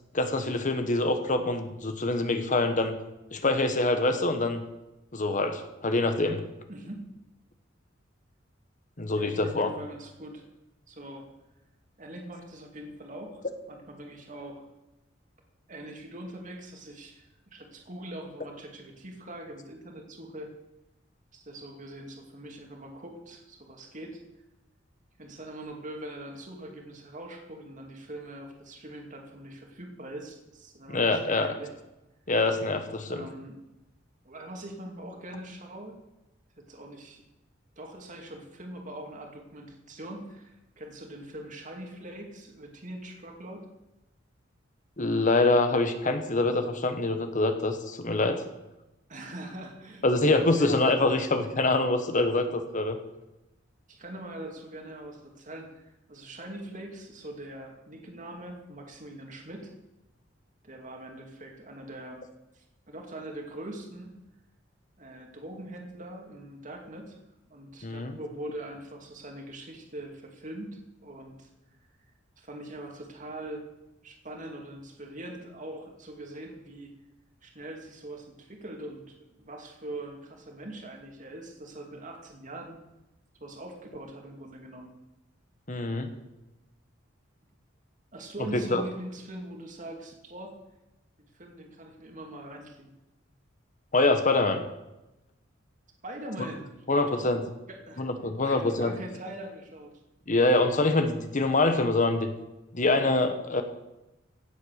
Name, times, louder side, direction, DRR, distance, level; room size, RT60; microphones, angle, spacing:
voice 1, 0.1-2.9 3.3-4.6 5.1-6.4 9.0-9.7 30.9-31.5 32.3-33.2 45.0-48.4 50.0-53.0 67.8-68.2 85.7-86.1 88.7-88.8 93.9-94.6 96.9-97.4 98.0-98.9 100.3-102.3 102.7-103.6, left 2 dB, 40° left, 7 dB, 1.3 m, -25 dB
voice 2, 6.7-7.0 9.2-10.4 10.9-11.2 12.0-14.6 15.7-20.5 21.3-24.2 25.2-31.7 33.1-33.6 34.2-36.0 36.6-37.2 37.8-43.7 49.1-50.8 53.9-59.7 60.6-62.2 62.5-64.2 65.0-67.2 67.5-71.5 72.4-73.7 74.0-76.9 77.4-82.7 83.4-84.9 88.1-90.5 91.2-92.9 96.0-97.4 97.7-98.1 98.4-100.0, right 1 dB, 40° right, 2 dB, 2.5 m, -42 dB
16.5 x 8.1 x 6.6 m, 0.95 s
head